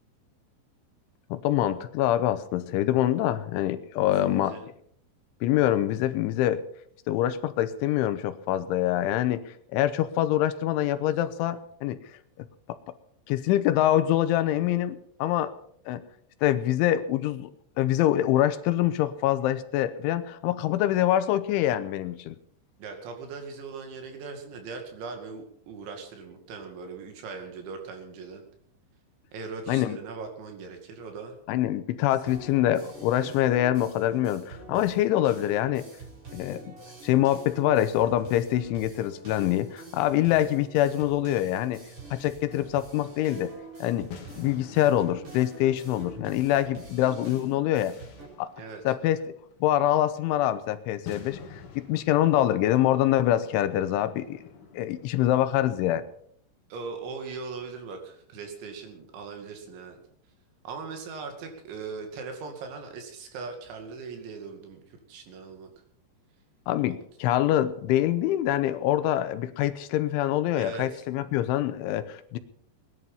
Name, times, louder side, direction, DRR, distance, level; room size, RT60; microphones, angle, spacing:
voice 1, 1.3-4.6 5.4-6.7 7.1-12.0 13.3-15.5 15.9-16.0 16.4-17.5 17.8-22.4 29.7-30.0 31.5-35.9 36.3-36.8 37.0-41.8 42.1-43.5 43.8-44.1 44.4-48.0 48.4-48.5 48.9-49.2 49.6-51.4 51.8-54.4 54.8-56.0 66.7-72.4, left 13 dB, 85° left, 12 dB, 3.3 m, -25 dB
voice 2, 4.3-4.7 22.8-28.4 29.3-31.4 48.6-48.8 56.7-60.0 60.6-65.7 70.6-71.0, right 4 dB, 70° right, 5 dB, 4.6 m, -39 dB
sound 1, 32.2-48.2, right 3 dB, 30° right, 4.7 m, -45 dB
sound 2, 43.0-55.9, left 7 dB, 60° left, 3.9 m, -49 dB
20.0 x 11.0 x 5.7 m, 0.66 s
omnidirectional pair, 5.5 m